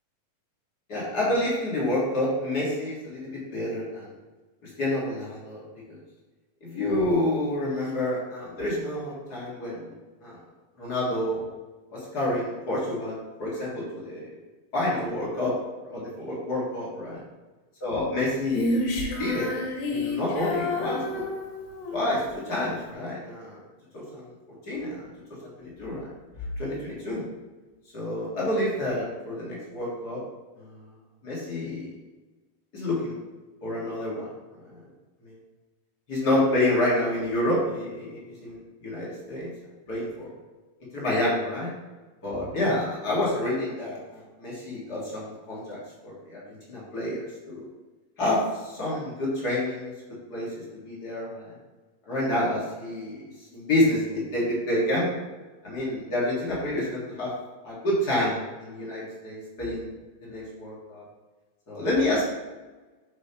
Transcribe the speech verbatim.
Yeah, I believe in the World Cup. Messi is a little bit better than Cristiano Ronaldo because if you remember, um, there is no time when uh, Ronaldo was carrying Portugal, for example, to the final World Cup or the Wo- World Cup, right? So Messi did it, and not only once, but twice, two times, right? Uh, twenty fourteen and twenty twenty-two, right? twenty twenty-two. So I believe that for the next World Cup, uh, Messi is looking for another one, right? I mean, he's not playing right now in Europe. He, he he's in United States and playing for Inter Miami, right? But yeah, I was reading that uh, Messi got some contracts for the Argentina players to have some good trainings, good places to be there, right? And right now, as he's in business with David Beckham, I mean, the Argentina player is going to have a good time in the United States playing the next World Cup. So let me ask.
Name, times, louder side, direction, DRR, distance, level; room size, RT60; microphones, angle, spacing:
voice 1, 0.9-4.1 4.6-6.0 6.6-9.8 10.2-10.4 10.8-11.4 11.9-14.4 14.7-15.5 15.8-17.2 17.8-18.8 19.2-19.5 19.9-21.2 21.9-23.6 23.9-24.3 24.6-25.1 25.6-26.1 26.6-27.2 27.9-30.2 30.6-30.8 31.2-31.9 32.7-33.1 33.6-34.3 35.2-35.4 36.1-39.5 39.9-40.3 40.9-41.7 42.2-47.7 48.2-49.9 50.3-51.5 52.1-55.1 55.6-57.3 57.6-59.9 60.2-61.0 61.7-62.3, left 1 dB, 40° left, -6 dB, 1.4 m, -28 dB
Female singing, 18.5-22.0, left 2 dB, 75° left, 2.8 m, -29 dB
7.5 x 7.1 x 2.9 m, 1.2 s
omnidirectional pair, 4.3 m